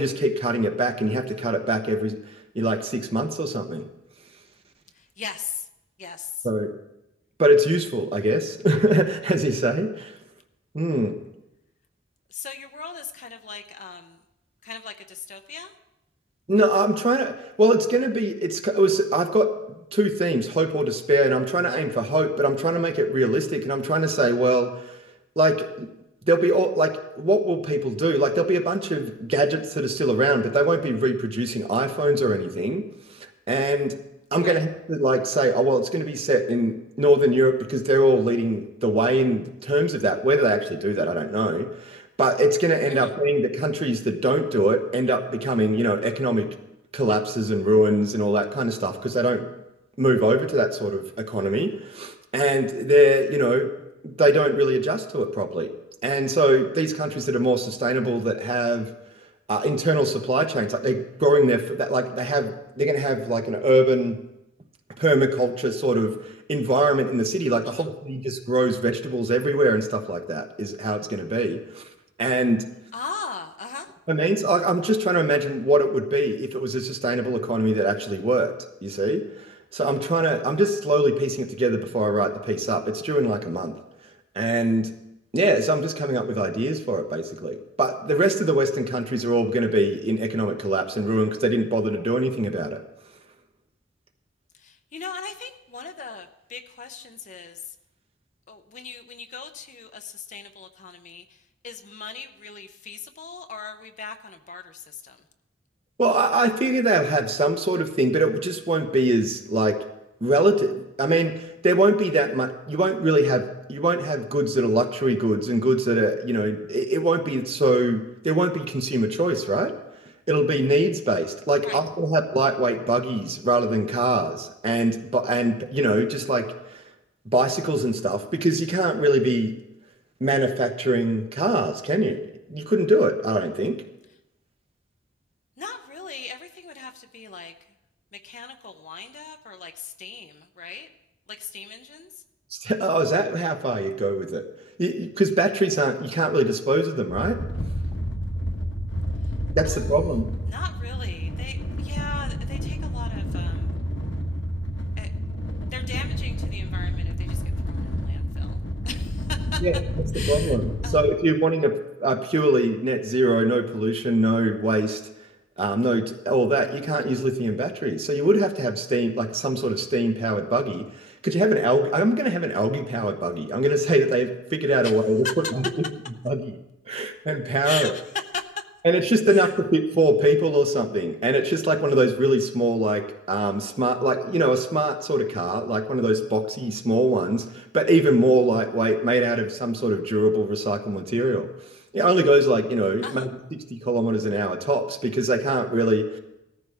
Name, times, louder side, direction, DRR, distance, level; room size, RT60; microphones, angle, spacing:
voice 1, 0.0-2.2 2.5-3.8 6.4-6.7 7.4-10.1 10.7-11.2 16.5-19.5 19.9-24.7 25.4-25.9 26.2-32.9 33.5-34.0 34.3-46.5 46.9-49.5 50.0-53.7 54.0-55.7 56.0-58.9 59.5-64.2 65.0-66.2 66.5-71.8 72.2-72.7 74.1-78.5 78.8-79.2 79.7-83.8 84.3-84.9 85.3-92.8 106.0-109.8 110.2-119.7 120.3-126.5 127.3-129.5 130.2-133.8 142.5-144.5 144.8-147.4 149.5-150.3 159.6-159.7 160.3-165.0 165.6-170.9 171.2-175.3 175.5-175.6 176.2-176.5 176.9-177.9 178.8-191.5 191.9-196.2, right 1 dB, 35° right, 5 dB, 1.1 m, -22 dB
voice 2, 5.2-5.6 6.0-6.5 12.3-14.2 14.6-15.7 34.4-34.6 42.9-43.1 67.6-67.9 72.9-73.9 94.6-97.6 98.5-101.2 101.6-105.2 121.6-121.8 135.6-137.5 138.2-140.9 141.3-142.1 149.6-150.0 150.5-153.7 155.0-155.1 155.7-158.6 158.9-159.6 160.1-160.6 160.8-161.0 174.8-174.9 175.2-175.3 177.6-178.0 178.3-178.4 179.3-179.4 193.0-193.3, left 5 dB, 45° left, 9 dB, 0.8 m, -37 dB
sound 1, 147.1-161.1, equal, 90° left, 1.5 m, -29 dB
18.0 x 14.0 x 3.5 m, 0.88 s
head